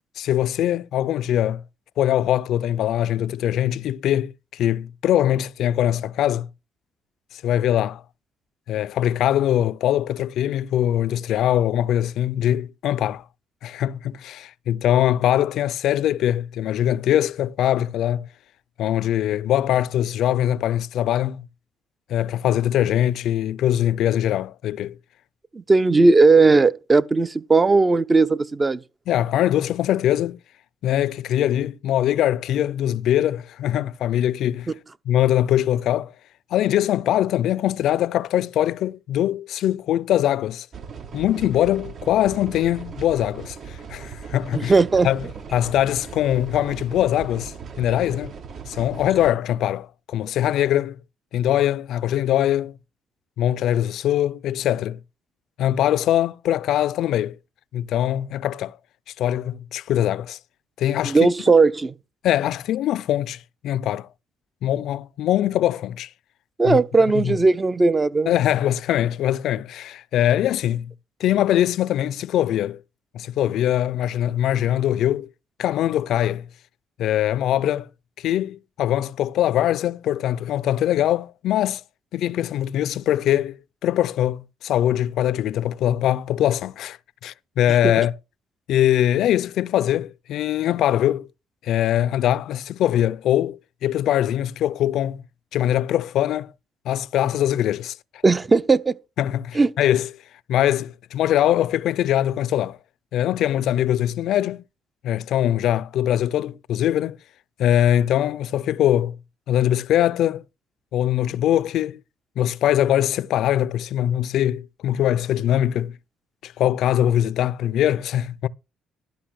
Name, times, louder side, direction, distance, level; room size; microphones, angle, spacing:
voice 1, 0.2-1.6 2.0-6.5 7.4-8.0 8.7-13.2 13.6-18.3 18.8-21.4 22.1-25.0 29.1-30.4 30.8-34.7 35.1-36.1 36.5-40.7 41.1-44.7 45.0-45.3 45.5-48.3 48.7-51.0 51.3-52.8 53.4-55.0 55.6-57.4 57.7-58.8 59.2-60.4 60.8-61.3 62.2-64.1 64.6-66.1 66.6-66.8 67.2-67.4 68.3-70.9 71.2-72.8 73.1-75.3 75.6-76.4 77.0-77.9 78.2-81.8 82.1-87.0 87.2-88.1 88.7-91.3 91.6-95.2 95.5-96.5 96.9-98.0 99.2-100.1 100.5-102.8 103.1-104.6 105.0-107.2 107.6-109.2 109.5-110.4 110.9-112.0 112.4-115.9 116.4-118.5, left 11 dB, 75° left, 0.4 m, -22 dB
voice 2, 25.5-28.8 44.5-45.1 61.1-61.9 66.6-68.3 87.8-87.9 98.2-98.9 99.5-99.7, right 3 dB, 25° right, 0.7 m, -17 dB
sound 1, 40.7-49.3, right 6 dB, 55° right, 1.7 m, -38 dB
12.0 x 5.4 x 5.9 m
cardioid pair, 90°, 0 cm